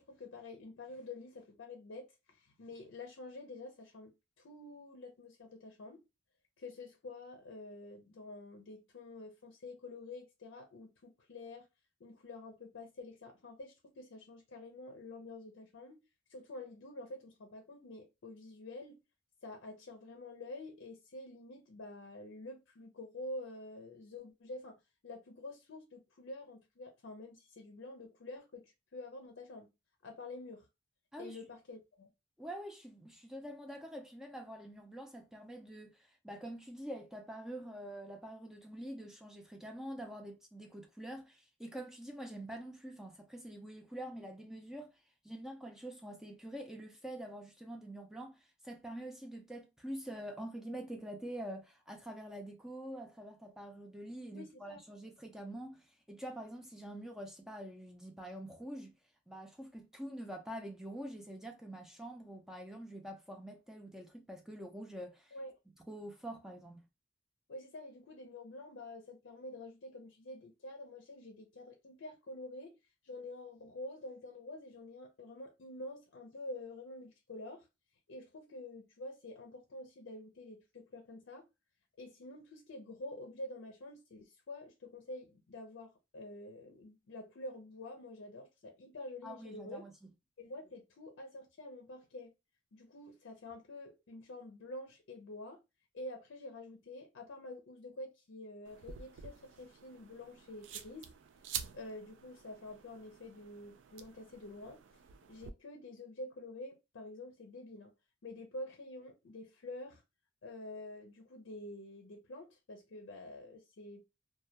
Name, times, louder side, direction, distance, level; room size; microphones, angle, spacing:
voice 1, 0.0-4.1 4.4-6.0 6.6-11.7 12.0-16.0 16.3-19.0 19.4-24.8 25.0-29.7 30.0-30.7 31.2-32.1 54.3-54.8 65.3-65.5 67.5-72.8 73.0-77.7 78.1-81.5 82.0-89.9 90.4-92.3 92.7-95.6 95.9-101.1 101.7-104.8 105.3-107.9 108.2-110.0 110.4-114.0, left 2 dB, 80° left, 0.5 m, -48 dB
voice 2, 32.4-44.9 45.2-58.9 59.3-65.3 65.9-66.8 89.2-89.9, right 1 dB, 5° right, 0.3 m, -46 dB
sound 1, 98.7-105.5, right 8 dB, 80° right, 0.4 m, -48 dB
2.2 x 2.1 x 2.6 m
head